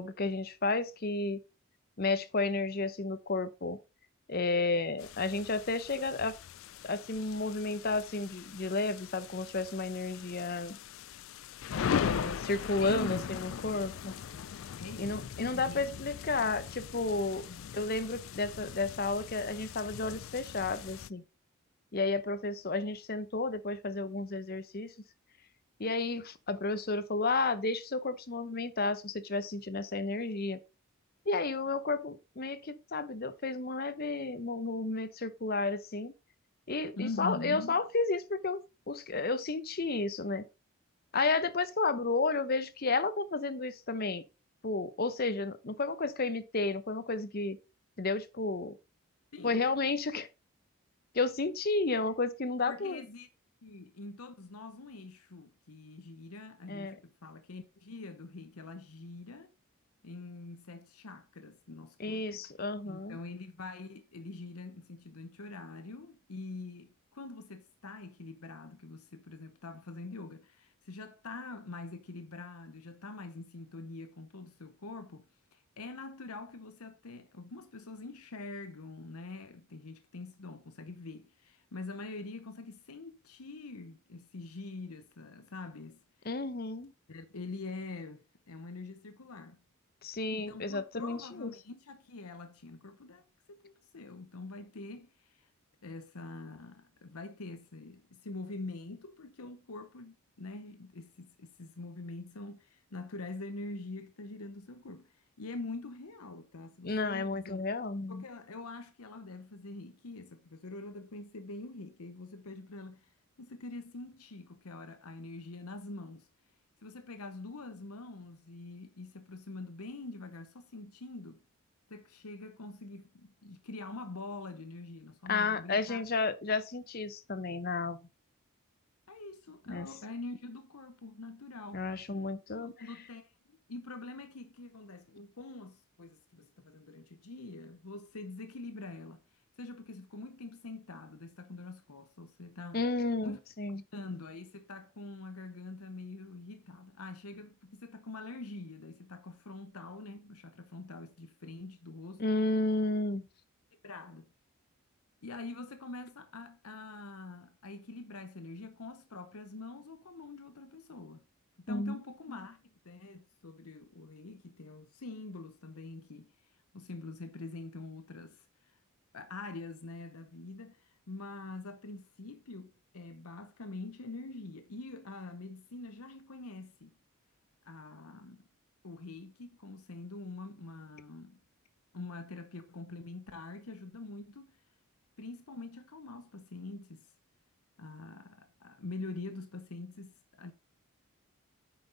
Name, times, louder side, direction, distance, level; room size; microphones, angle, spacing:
voice 1, 0.0-1.4 2.0-3.8 4.3-6.4 6.8-10.8 11.7-14.1 15.0-17.5 17.7-21.2 21.9-24.9 25.8-30.6 31.3-36.1 36.7-38.6 38.9-40.4 41.1-44.2 44.6-47.6 48.0-48.8 49.4-50.3 51.1-53.1 56.7-57.0 62.0-63.2 86.2-86.9 90.0-91.5 106.8-108.2 125.3-128.1 129.7-129.9 131.7-132.7 142.7-143.8 152.2-153.3 161.7-162.0 162.3-162.4, left 3 dB, 45° left, 0.7 m, -32 dB
sound 1, 5.0-21.1, left 7 dB, 65° left, 0.3 m, -40 dB
voice 2, 12.8-13.5 14.8-16.0 17.5-17.7 37.0-37.8 49.3-49.6 51.9-52.1 52.7-53.3 53.6-59.5 60.0-62.4 62.8-75.3 75.5-86.0 87.1-89.6 90.3-95.5 95.8-107.6 108.1-113.1 113.4-116.3 116.8-121.4 121.9-126.0 129.1-132.1 132.5-139.2 139.6-142.8 143.2-143.4 143.9-152.2 153.8-154.3 155.2-161.2 161.6-162.6 162.8-166.3 166.7-168.8 169.1-176.9 177.7-178.5 178.8-181.4 181.9-184.6 185.2-187.1 187.8-190.5, left 3 dB, 85° left, 0.9 m, -45 dB
9.1 x 6.0 x 3.9 m
head